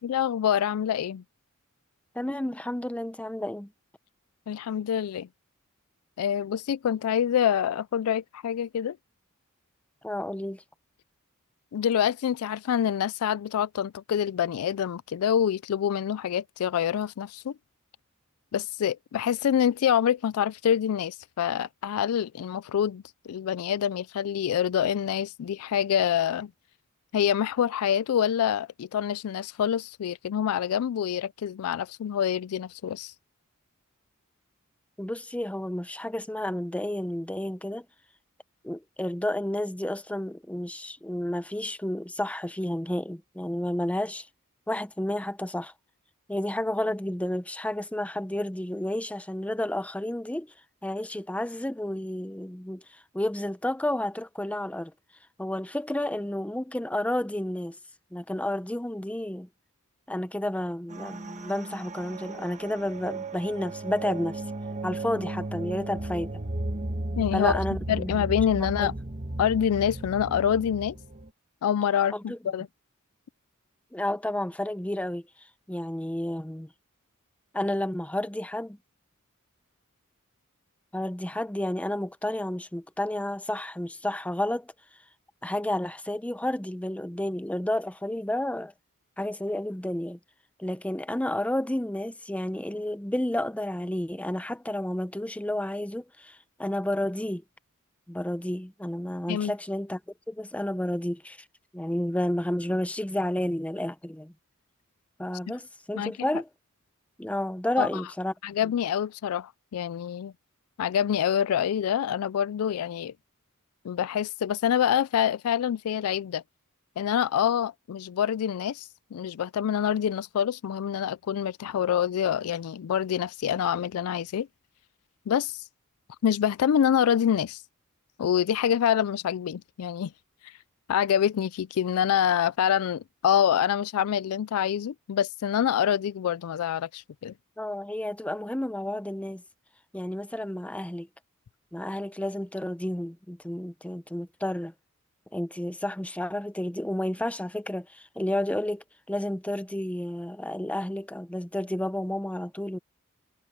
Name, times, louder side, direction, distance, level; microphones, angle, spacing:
voice 1, 0.0-1.2 4.5-5.3 6.2-9.0 11.7-17.5 18.5-26.5 27.1-33.1 67.2-67.5 67.9-68.9 69.4-71.0 71.6-72.7 99.3-99.5 106.0-106.1 107.8-108.0 108.4-110.3 110.8-113.1 113.8-116.4 117.0-124.5 125.3-125.6 126.2-127.6 128.2-130.1 130.4-130.5 130.9-137.3, left 9 dB, 80° left, 0.3 m, -26 dB
voice 2, 2.1-3.7 10.0-10.6 35.0-37.9 38.6-44.3 44.7-45.7 46.3-50.5 50.8-52.8 53.1-54.9 55.4-57.8 58.1-59.5 60.1-64.4 64.8-66.4 67.3-68.2 68.6-68.9 72.1-72.4 73.9-75.2 75.7-76.7 77.5-78.8 80.9-84.7 85.4-88.7 89.2-90.2 90.6-97.4 98.1-100.0 100.3-101.4 101.7-104.3 105.2-106.5 107.2-108.3 137.6-139.4 139.9-141.1 141.7-144.7 145.3-152.8, left 1 dB, 5° left, 0.7 m, -31 dB
sound 1, 60.9-71.3, right 2 dB, 35° right, 1.3 m, -35 dB
head